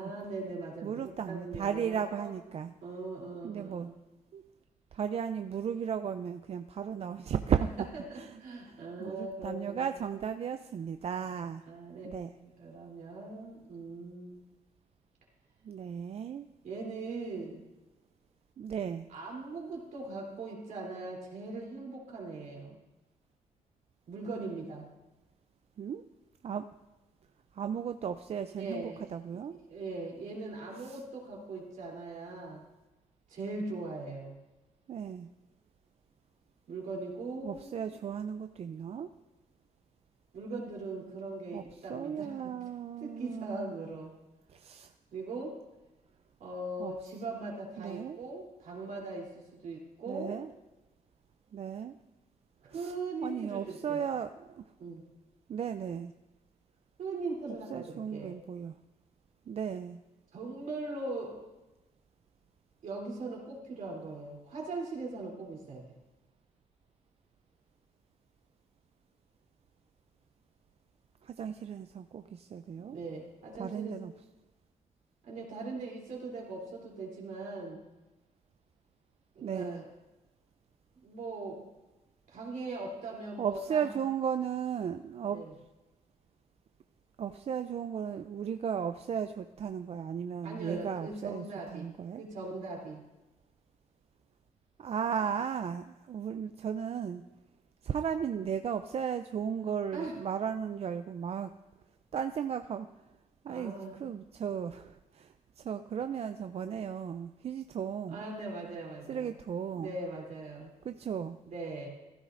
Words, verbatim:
아, 네네, 맞아. 무릎도 아니고 다리라고 하니까. 어, 어, 근데 뭐 다리 아니 무릎이라고 하면 그냥 바로 나오니까. 아, 무릎 담요가 정답이었습니다. 아, 네. 네. 그러면 음. 네. 얘는 네. 아무것도 갖고 있지 않아야 제일 행복한 애예요. 물건입니다. 음? 아, 아무것도 없어야 제일 예, 행복하다고요? 예, 얘는 아무것도 갖고 있지 않아야 제일 좋아해요. 네. 물건이고 없어야 좋아하는 것도 있나? 물건들은 그런 게 있답니다. 특기사항으로. 그리고 어, 집안마다 다 네. 있고 방마다 있을 수도 있고 네. 네. 큰 아니 없어야 응. 네네 큰 힌트를 없어야 좋은 게 뭐요? 네. 정말로 여기서는 꼭 필요한 거예요. 화장실에서는 꼭 있어야 돼요. 화장실에서 꼭 있어야 돼요? 네. 다른 데는 없어. 아니 다른 데 있어도 되고 없어도 되지만 네. 뭐 방에 없다면 없어야 뭐 좋은 거는 없, 네. 없어야 좋은 거는 우리가 없어야 좋다는 거야? 아니면 아니요, 얘가 그 없어야 정답이, 좋다는 거예요? 그 정답이. 아, 저는 사람이 내가 없어야 좋은 걸 아. 말하는 줄 알고 막 딴 생각하고 아이 아. 그 저 저 그러면 저 뭐네요. 휴지통. 아, 네, 맞아요, 맞아요. 쓰레기통. 네, 맞아요. 그쵸? 네.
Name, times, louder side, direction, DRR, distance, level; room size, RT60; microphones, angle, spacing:
voice 1, 0.0-4.0 8.1-9.9 11.7-14.4 16.6-17.7 19.1-22.8 24.1-24.9 28.6-29.0 29.3-32.6 33.3-34.4 36.7-37.8 40.3-42.5 43.0-44.1 45.1-45.6 46.4-50.4 52.6-54.0 54.8-55.0 57.0-58.4 60.3-61.4 62.8-66.0 72.9-74.0 75.2-77.9 79.3-79.8 80.9-81.6 82.3-83.9 85.3-85.5 90.4-91.9 92.1-93.0 99.9-100.2 103.5-104.0 108.1-109.4 109.8-110.7 111.5-111.9, right 3 dB, 75° right, -2 dB, 3.2 m, -40 dB
voice 2, 0.8-2.7 3.4-3.9 4.3-4.4 4.9-7.9 8.1-8.4 8.7-11.6 12.0-12.3 15.6-16.5 18.6-19.1 25.8-26.0 26.4-26.7 27.5-29.5 30.8-31.0 34.9-35.3 37.4-39.1 41.5-41.6 41.9-43.7 44.5-44.9 46.8-46.9 47.8-48.2 50.1-50.5 51.5-51.9 52.7-52.9 53.2-54.6 55.5-56.1 57.7-58.7 59.5-60.0 71.2-73.0 73.6-74.1 79.4-79.8 83.4-85.4 87.2-91.4 91.7-92.2 94.8-97.2 97.8-101.5 102.1-102.9 103.4-103.7 104.0-108.2 109.1-110.0 110.8-111.4, right 8 dB, 50° right, 9 dB, 0.4 m, -35 dB
15.0 x 12.0 x 2.5 m, 1.0 s
cardioid pair, 85°, 13 cm